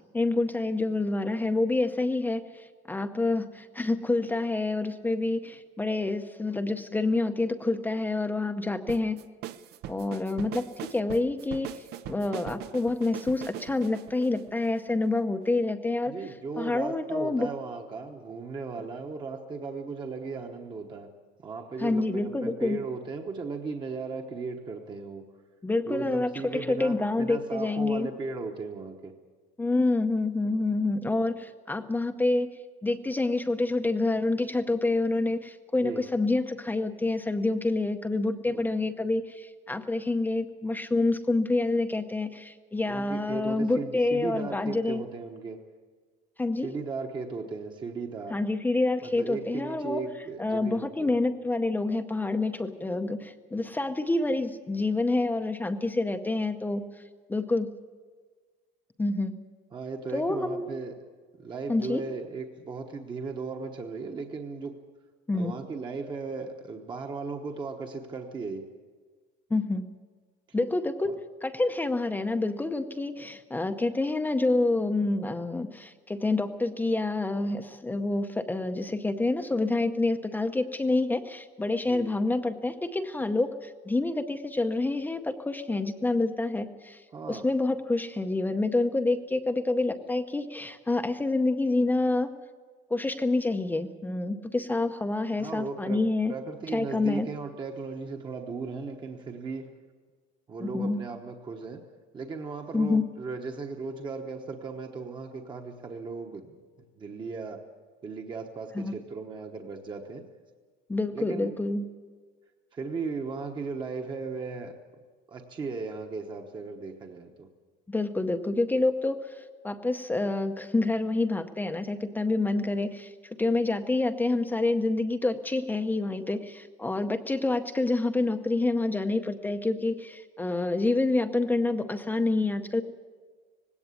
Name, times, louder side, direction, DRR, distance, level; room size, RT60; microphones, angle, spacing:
voice 1, 0.1-9.2 9.9-16.1 16.6-17.5 21.8-22.8 25.6-28.1 29.6-32.5 32.8-45.0 46.4-46.7 48.3-50.0 50.4-56.8 57.3-57.7 59.0-59.4 60.1-60.7 61.7-62.0 65.3-65.6 69.5-69.9 70.5-87.0 87.3-92.3 92.9-96.3 96.7-97.3 100.6-101.0 102.7-103.1 108.7-108.9 110.9-111.9 117.9-123.1 123.4-132.8, left 2 dB, 10° left, 7 dB, 0.7 m, -27 dB
sound 1, 8.9-15.2, right 12 dB, 55° right, 0.7 m, -41 dB
voice 2, 16.1-21.1 21.4-25.3 25.9-29.1 35.8-36.1 38.4-38.7 42.9-45.6 46.6-48.4 49.0-51.2 59.7-60.9 61.4-64.7 65.3-68.6 71.0-71.2 81.9-82.2 87.1-87.5 95.4-96.0 96.3-99.7 100.5-101.8 102.1-106.5 107.0-107.6 108.0-110.2 111.1-111.6 112.7-114.8 115.3-117.5, right 4 dB, 25° right, 3 dB, 1.1 m, -36 dB
19.5 x 17.0 x 8.3 m, 1.5 s
cardioid pair, 170°, 19 cm